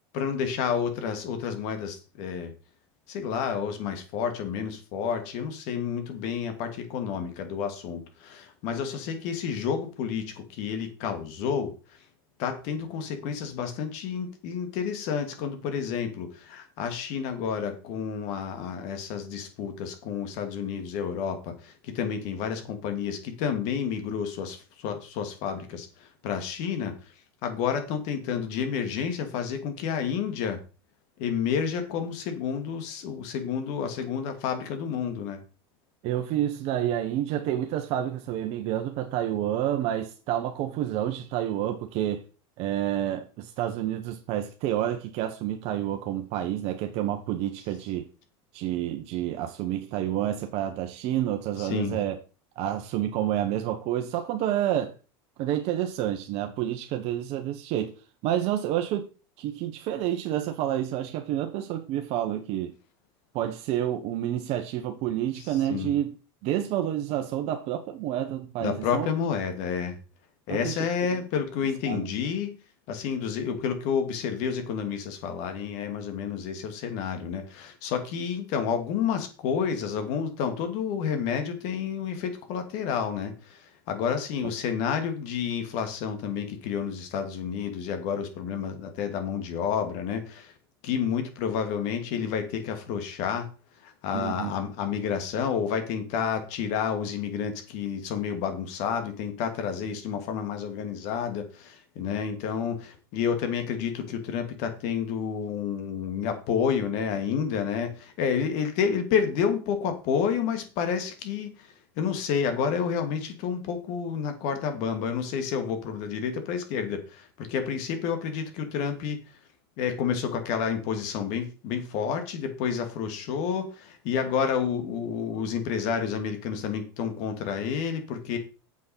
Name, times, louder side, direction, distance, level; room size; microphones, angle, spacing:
voice 1, 0.1-2.5 3.1-11.7 12.4-27.1 27.4-30.6 31.2-35.4 51.6-52.0 65.4-65.9 68.6-70.0 70.5-72.6 72.9-90.5 90.8-93.5 93.8-119.2 119.8-128.4, left 7 dB, 60° left, 2.4 m, -30 dB
voice 2, 36.0-42.2 42.6-48.1 48.5-52.2 52.6-54.9 55.4-57.9 58.2-62.7 63.3-66.1 66.4-69.1 70.5-70.8 71.1-71.2 71.9-72.1 94.1-94.5, right 11 dB, 55° right, 1.1 m, -29 dB
7.6 x 6.2 x 5.7 m
supercardioid pair, 110°, 13 cm